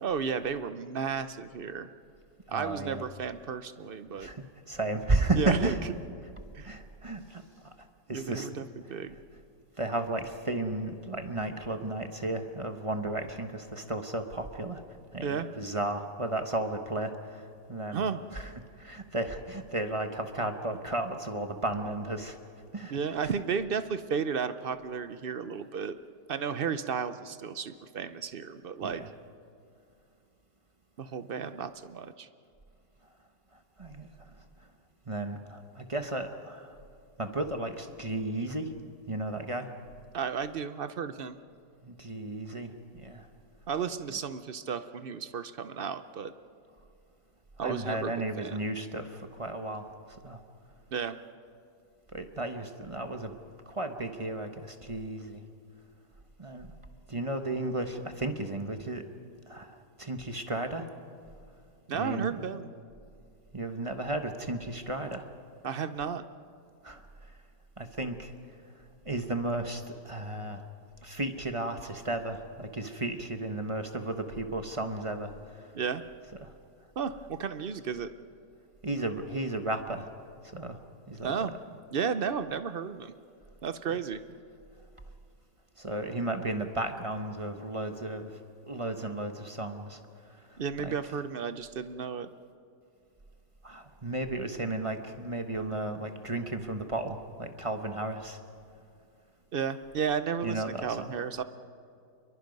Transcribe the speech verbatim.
Oh yeah, they were massive here. I was oh, never yeah. a fan personally, but same. Yeah, it's yeah, just, they were definitely big. They have like themed like nightclub nights here of One Direction because they're still so popular. It's yeah, bizarre, but that's all they play. And then huh. they they like have cardboard cutouts of all the band members. Yeah, I think they've definitely faded out of popularity here a little bit. I know Harry Styles is still super famous here, but like yeah. the whole band, not so much. And then I guess I, my brother likes G-Eazy. You know that guy? I, I do. I've heard of him. G-Eazy, yeah. I listened to some of his stuff when he was first coming out, but I, I was never heard any of his new stuff for quite a while. So. Yeah. But that used to, that was a quite big hero, I guess. G-Eazy. Um, do you know the English? I think he's English. Is it Tinchy Stryder? No, I haven't heard of him. You've never heard of Tinchy Stryder? I have not. I think he's the most uh, featured artist ever. Like he's featured in the most of other people's songs ever. Yeah. So. Huh? What kind of music is it? He's a he's a rapper. So. He's like oh. A, yeah. No, I've never heard of him. That's crazy. So he might be in the backgrounds of loads of loads and loads of songs. Yeah, maybe like, I've heard of it. I just didn't know it. Maybe it was him in like maybe on the like Drinking from the Bottle, like Calvin Harris. Yeah, yeah. I never you listened to Calvin song? Harris. I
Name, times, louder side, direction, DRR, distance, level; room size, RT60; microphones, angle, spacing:
voice 1, 0.0-1.9 2.5-4.3 5.3-5.7 6.5-6.7 8.1-8.6 8.9-9.2 15.2-15.5 17.9-18.2 22.9-25.9 26.3-29.0 31.0-32.3 40.1-41.4 43.7-46.3 47.6-48.6 50.9-51.2 61.9-62.7 65.6-66.2 75.7-76.0 77.0-78.1 81.2-81.5 81.9-83.1 83.6-84.2 90.6-92.3 99.5-101.4, right 6 dB, 55° right, 11 dB, 0.6 m, -33 dB
voice 2, 2.5-3.0 4.2-5.8 6.6-7.7 8.1-8.5 9.8-14.8 15.1-18.0 18.3-18.5 18.8-22.4 22.7-23.0 28.8-29.1 33.8-34.3 35.1-36.7 37.2-38.7 39.1-39.7 41.8-43.3 47.6-50.4 52.1-53.3 53.7-55.4 56.4-56.7 57.1-59.1 59.5-60.9 61.9-62.4 63.5-65.3 66.8-67.0 67.8-68.3 69.0-70.6 71.0-75.7 76.4-76.5 78.8-80.1 80.4-80.8 81.1-81.5 85.8-88.3 88.7-90.0 90.3-90.9 93.6-98.4 100.4-101.1, right 2 dB, 25° right, 6 dB, 0.9 m, -34 dB
28.0 x 22.5 x 5.3 m, 2.4 s
omnidirectional pair, 1.8 m